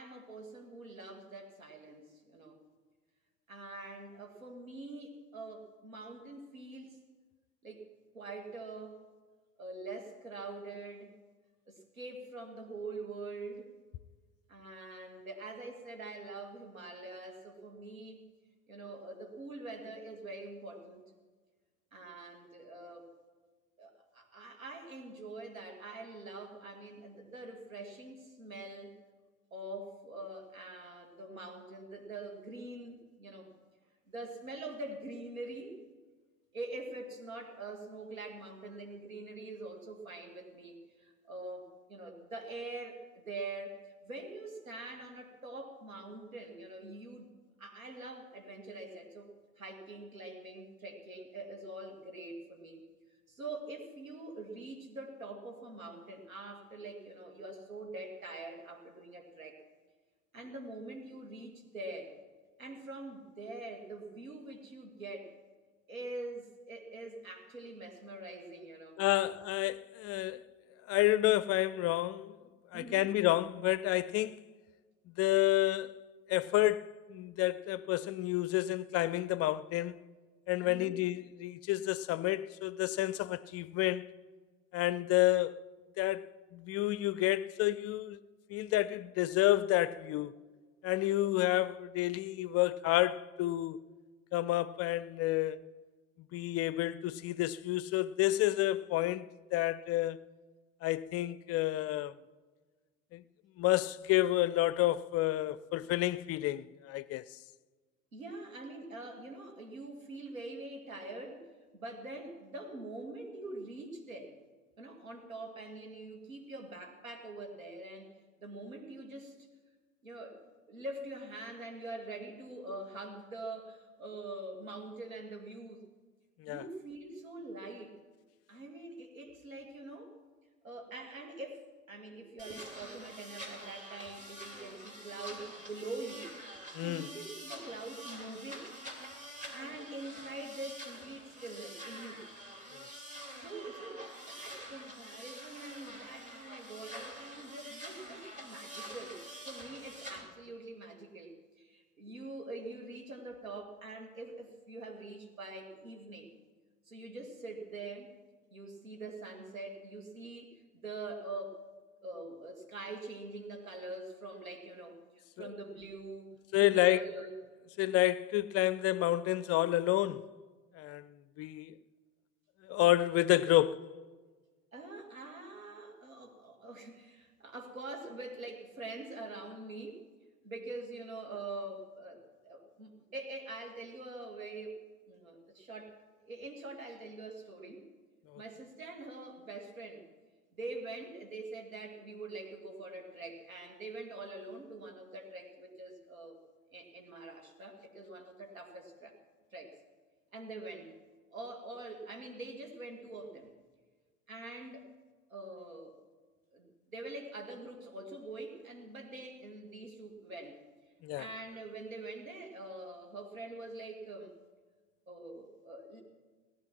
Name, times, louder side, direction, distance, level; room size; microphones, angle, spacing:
voice 1, 0.0-2.6 3.5-7.0 7.6-7.9 8.1-9.0 9.6-11.1 11.7-13.7 14.5-18.2 18.7-21.0 21.9-23.1 23.8-28.9 29.5-33.5 34.1-35.8 36.5-43.8 44.0-47.3 47.6-52.8 53.3-59.6 60.3-62.1 62.6-65.3 65.9-69.0 72.7-73.1 80.6-81.0 108.1-111.5 111.7-114.3 114.8-119.5 120.0-120.4 120.7-125.9 126.5-127.9 128.5-130.2 130.6-136.3 136.8-138.7 139.5-142.3 143.4-156.3 156.9-158.1 158.5-161.6 162.0-167.3 173.4-173.6 174.7-180.0 180.4-184.8 185.1-186.0 186.2-187.9 188.4-190.0 190.5-196.4 196.7-199.2 199.5-199.8 200.3-201.0 201.3-203.5 204.3-204.9 205.3-206.0 206.5-210.6 211.2-214.3 215.1-216.0, right 2 dB, 85° right, 1.9 m, -45 dB
voice 2, 69.0-70.4 70.9-72.4 72.7-74.4 75.2-75.9 76.3-80.0 80.5-84.1 84.7-85.6 86.0-88.2 88.5-90.3 90.8-93.8 94.3-95.6 96.3-100.2 100.8-102.1 103.1-103.2 103.6-107.2 126.4-126.6 136.7-137.1 165.4-165.5 166.5-167.0 167.8-170.3 170.8-171.1 171.4-171.7 172.7-173.8 188.3-188.4 211.0-211.2, left 16 dB, 40° left, 0.4 m, -30 dB
sound 1, 132.4-150.2, right 1 dB, 20° right, 3.2 m, -47 dB
18.0 x 10.5 x 6.0 m
figure-of-eight pair, 65°, 40 cm